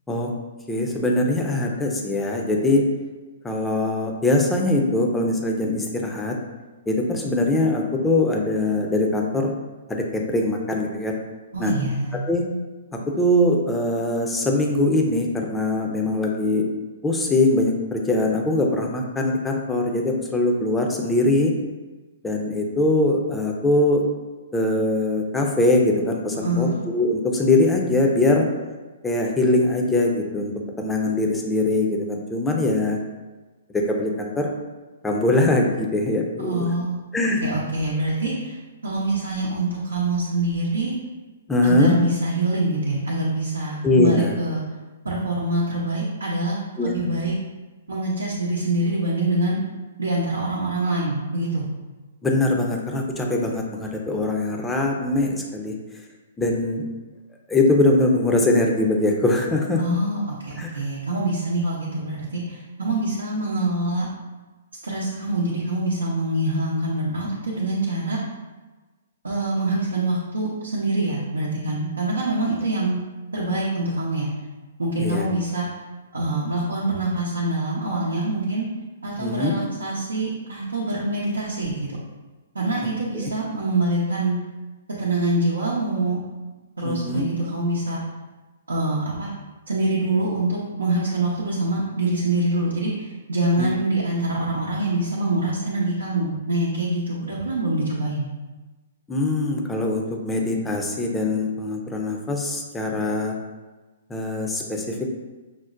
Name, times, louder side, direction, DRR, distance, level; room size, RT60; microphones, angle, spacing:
voice 1, 0.7-2.8 3.4-6.4 6.9-9.5 9.9-11.2 11.6-11.7 12.1-12.4 12.9-16.7 17.0-21.5 22.2-24.0 24.5-28.5 29.0-30.5 30.8-33.0 33.7-34.5 35.0-36.7 37.1-37.4 41.5-42.0 43.8-44.3 46.8-46.9 52.2-55.8 56.4-56.9 57.5-59.8 60.6-60.8 75.0-75.3 79.2-79.5 83.1-83.3 86.8-87.3 93.6-93.7 99.1-103.4 104.1-105.1, left 2 dB, 10° left, 1 dB, 0.5 m, -22 dB
voice 2, 11.5-12.2 26.3-26.8 36.4-37.0 37.4-38.6 38.8-40.9 41.6-44.6 45.0-47.3 47.9-49.6 50.0-51.7 59.8-64.1 64.8-68.2 69.2-73.0 73.3-74.3 74.8-75.8 76.1-78.7 79.0-82.0 82.5-84.4 85.0-86.2 86.8-88.0 88.7-89.3 89.7-98.3, right 2 dB, 85° right, -5 dB, 0.7 m, -25 dB
5.7 x 2.0 x 2.5 m, 1.2 s
hypercardioid pair, 130°, 0 cm